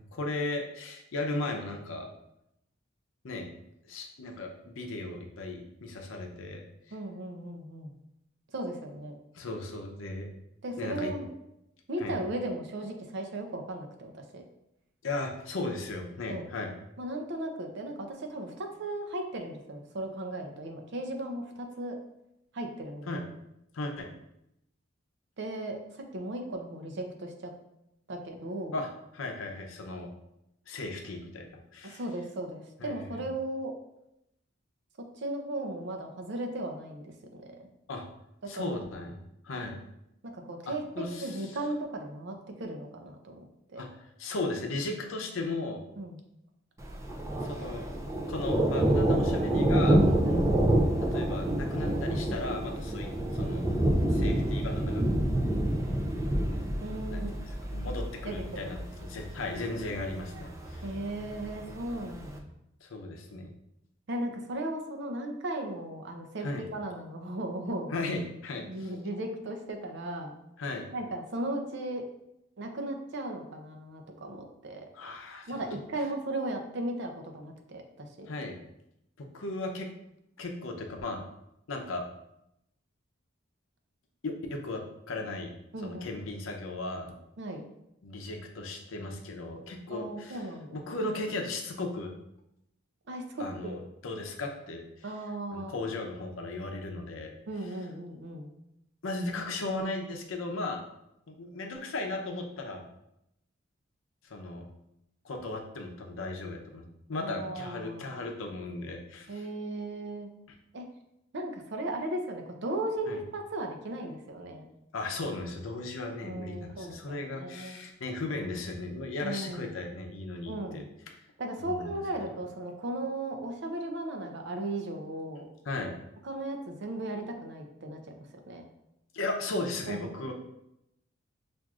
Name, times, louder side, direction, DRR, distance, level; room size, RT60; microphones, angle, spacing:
voice 1, 0.0-2.1 3.2-3.5 3.9-6.9 9.3-10.3 10.8-11.1 12.0-12.2 15.0-16.7 23.1-23.2 23.7-24.1 28.7-30.1 30.7-32.0 32.8-33.0 37.9-38.1 38.5-39.2 39.4-39.8 40.7-41.6 43.8-43.9 44.2-45.8 47.4-47.9 48.3-50.0 51.1-53.7 54.1-55.3 57.1-57.2 57.7-60.8 62.8-63.5 66.4-66.7 67.9-68.9 70.6-70.9 74.9-75.8 78.3-78.6 79.2-79.9 80.4-81.2 81.7-82.0 84.2-85.5 85.8-87.1 88.0-90.5 90.7-92.1 93.4-95.1 95.5-97.3 99.0-100.8 101.3-102.9 104.2-104.6 105.2-106.8 107.1-109.5 113.1-113.2 114.9-120.8 121.6-121.9 125.7-125.9 129.1-130.3, left 2 dB, 90° left, 2 dB, 0.6 m, -36 dB
voice 2, 6.9-7.9 8.5-9.1 10.6-11.3 11.9-14.4 16.3-16.5 17.0-22.0 22.5-23.2 25.4-25.8 26.1-27.5 28.1-28.7 31.8-33.7 35.2-37.1 37.4-37.7 38.4-38.8 40.2-40.8 41.2-43.8 46.0-46.2 50.2-50.4 56.8-57.4 58.3-58.8 60.8-62.4 64.1-67.9 68.6-70.3 70.9-72.0 72.6-74.8 75.5-78.3 85.7-86.1 87.4-87.6 89.9-90.8 93.1-93.8 95.0-95.8 97.5-98.5 107.2-108.1 109.3-110.3 110.7-110.9 111.3-114.7 116.2-117.8 119.2-119.7 120.5-120.8 121.4-125.5 126.2-128.2 128.5-128.7 129.9-130.3, right 1 dB, 60° right, 3 dB, 0.6 m, -36 dB
Thunder, 46.8-62.4, right 1 dB, 15° right, 0.4 m, -28 dB
6.0 x 2.5 x 2.4 m, 0.83 s
head